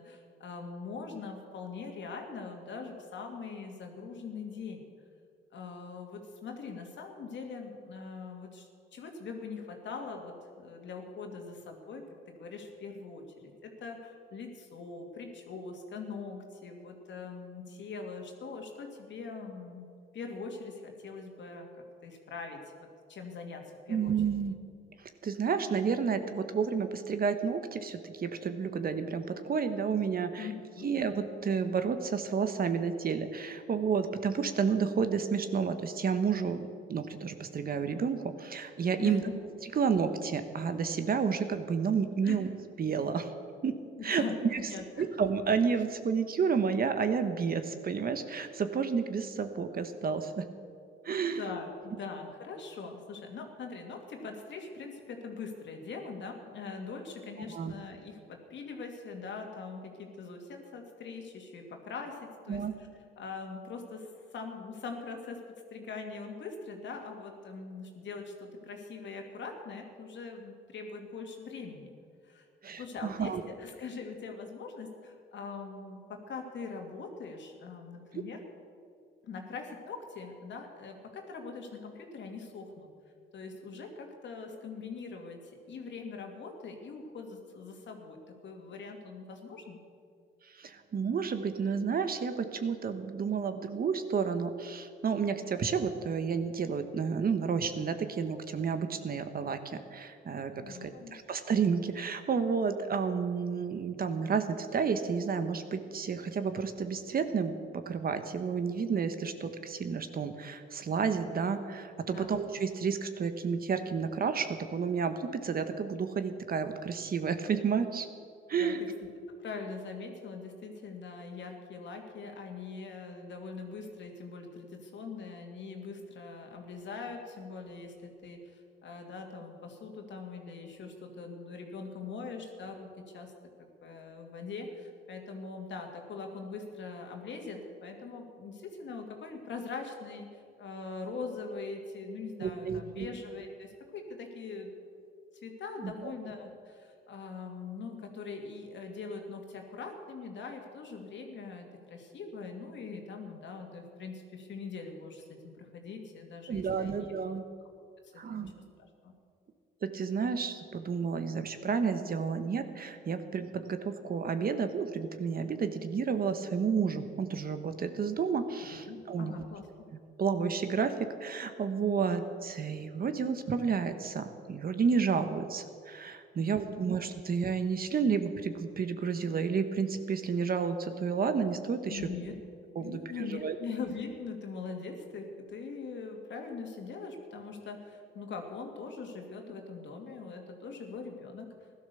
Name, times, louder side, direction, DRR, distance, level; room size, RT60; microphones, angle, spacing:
voice 1, 0.0-4.8 5.5-19.9 20.1-22.6 23.1-24.1 30.4-30.9 39.0-39.3 42.2-42.4 44.0-45.1 51.4-62.9 63.2-65.4 65.7-71.9 72.2-72.4 72.8-78.4 79.2-82.9 83.3-85.4 85.7-89.8 100.6-101.1 109.2-109.3 112.1-112.3 118.6-118.9 119.3-133.3 133.6-144.7 145.4-156.9 158.1-158.5 159.0-159.1 168.7-169.7 176.4-176.8 181.9-182.3 182.8-191.5, left 4 dB, 65° left, 3 dB, 2.5 m, -42 dB
voice 2, 23.9-24.6 25.2-30.5 30.8-39.2 39.7-42.5 42.8-43.3 43.6-43.7 44.0-44.2 44.5-44.6 45.0-50.5 51.0-51.4 57.5-57.7 62.5-62.7 72.6-73.4 90.5-118.1 118.5-118.8 142.4-143.1 145.8-146.1 156.5-157.4 158.2-158.5 159.8-169.4 169.9-182.0 182.7-183.5, right 6 dB, 50° right, 9 dB, 1.3 m, -31 dB
16.0 x 12.0 x 7.0 m, 2.3 s
cardioid pair, 90°, 20 cm